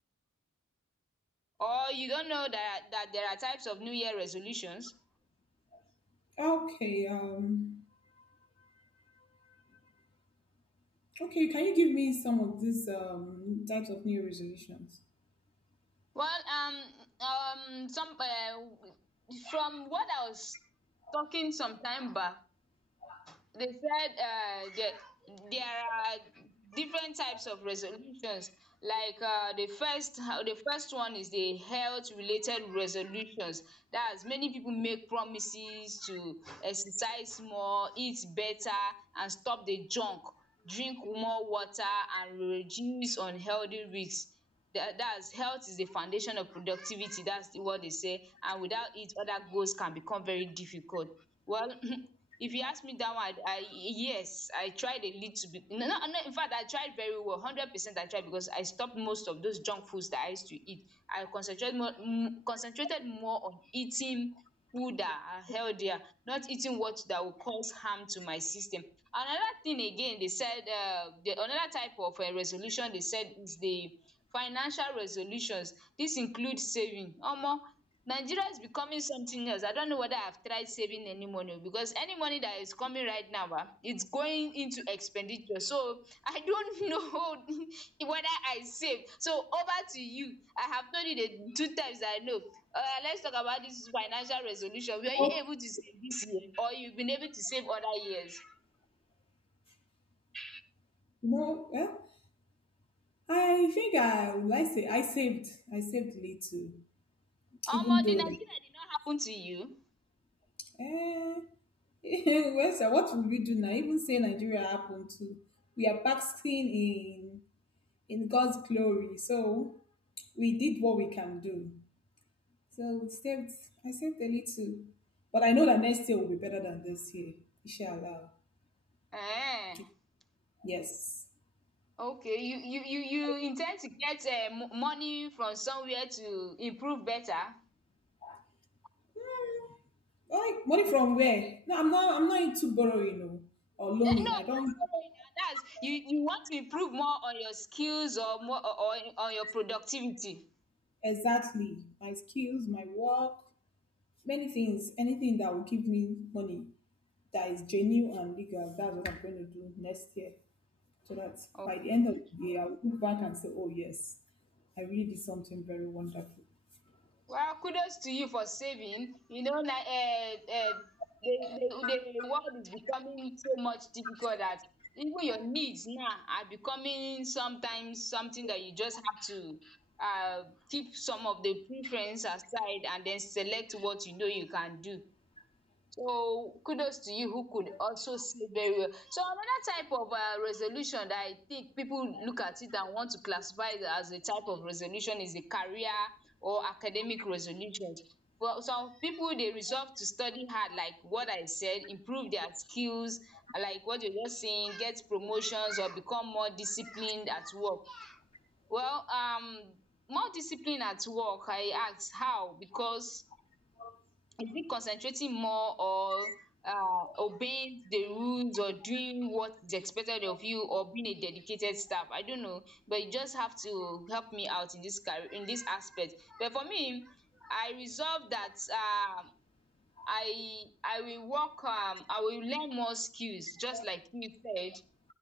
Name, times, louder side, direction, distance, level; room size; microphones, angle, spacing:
voice 1, 1.6-4.9 16.1-18.9 19.3-20.6 21.1-22.4 23.3-28.5 28.8-40.3 40.6-44.2 44.7-51.1 51.5-52.0 52.4-60.8 61.1-64.3 64.7-68.8 69.1-73.9 74.3-77.6 78.1-98.5 100.3-100.6 107.7-109.7 129.1-129.9 132.0-137.6 144.0-144.4 144.9-150.4 161.5-161.7 162.1-162.2 167.3-170.8 171.2-174.6 175.0-185.0 186.0-196.1 196.4-198.0 198.4-208.2 208.7-209.8 210.1-213.2 214.4-216.3 216.6-227.1 227.4-229.3 230.1-234.8, equal, ahead, 1.0 m, -37 dB
voice 2, 6.4-7.8 11.2-15.0 21.1-21.2 23.0-23.3 24.9-25.0 27.3-27.4 42.1-42.2 95.1-95.4 101.2-102.1 103.3-106.8 107.7-108.4 110.6-111.5 112.0-115.4 115.8-117.4 118.1-119.8 120.2-121.8 122.8-124.9 125.3-128.3 130.6-131.0 138.2-138.4 139.2-139.8 140.3-143.5 143.8-144.7 145.8-145.9 148.2-148.3 149.4-149.5 151.0-153.4 154.3-156.7 157.3-160.3 161.1-164.0 164.8-166.4 170.6-170.7 171.4-171.6 171.8-172.0 175.3-175.4 187.7-187.8 188.6-188.7 192.1-192.2 212.7-212.8 213.8-214.0 216.2-216.3 220.3-220.4 230.0-230.1 233.7-233.8, left 2 dB, 25° left, 0.5 m, -32 dB
16.0 x 11.0 x 4.0 m
head